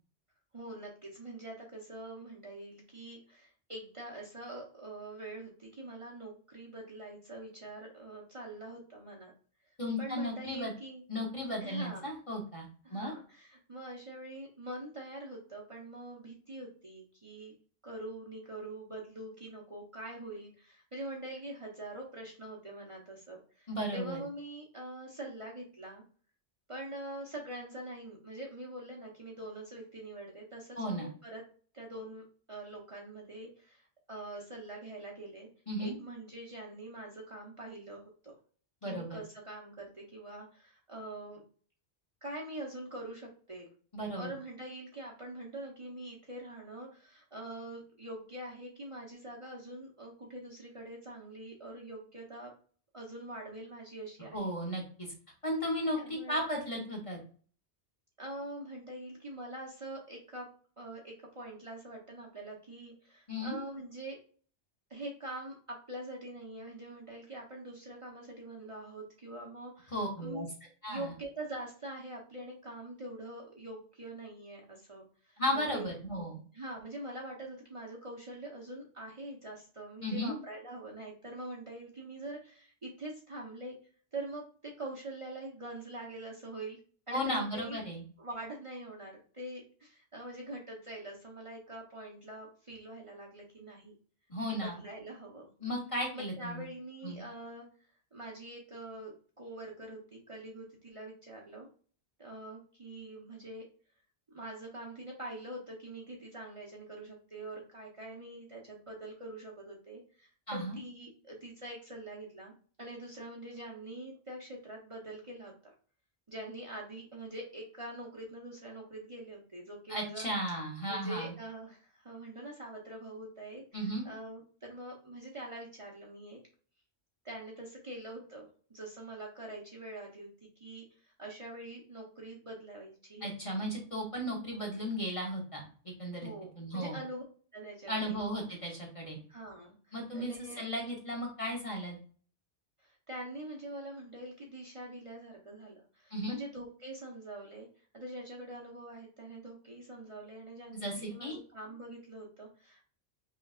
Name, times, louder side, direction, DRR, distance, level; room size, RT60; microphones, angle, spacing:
voice 1, 0.5-9.3 10.0-11.0 11.6-12.0 12.8-17.5 17.8-26.0 26.7-31.5 31.7-32.2 32.5-35.5 35.8-38.3 38.8-41.4 42.2-43.7 44.2-52.5 52.9-54.5 56.0-56.4 58.2-60.5 60.8-64.2 64.9-70.5 70.9-76.2 76.5-83.8 84.1-86.8 87.1-87.2 87.5-87.8 88.2-93.9 94.4-95.5 96.1-97.7 98.1-101.7 102.2-103.7 104.3-115.7 116.3-120.6 120.9-126.4 127.2-130.3 130.6-130.8 131.2-133.3 136.2-137.2 137.5-138.2 139.3-140.6 142.8-147.7 147.9-152.9, right 1 dB, 30° right, -3 dB, 0.9 m, -44 dB
voice 2, 9.8-10.7 11.1-13.1 23.7-24.2 30.8-31.1 35.7-35.9 38.8-39.2 43.9-44.3 54.3-55.1 55.4-57.2 63.3-63.6 69.9-70.5 70.8-71.1 75.4-76.4 80.0-80.3 87.1-88.0 94.3-94.8 95.6-96.6 97.0-97.2 110.5-110.8 119.9-121.3 123.7-124.1 133.2-135.6 136.0-136.3 136.6-137.0 137.9-139.2 139.9-142.0 146.1-146.4 150.7-151.4, equal, 30° left, -1 dB, 1.1 m, -35 dB
5.7 x 2.4 x 2.4 m, 0.42 s
omnidirectional pair, 1.1 m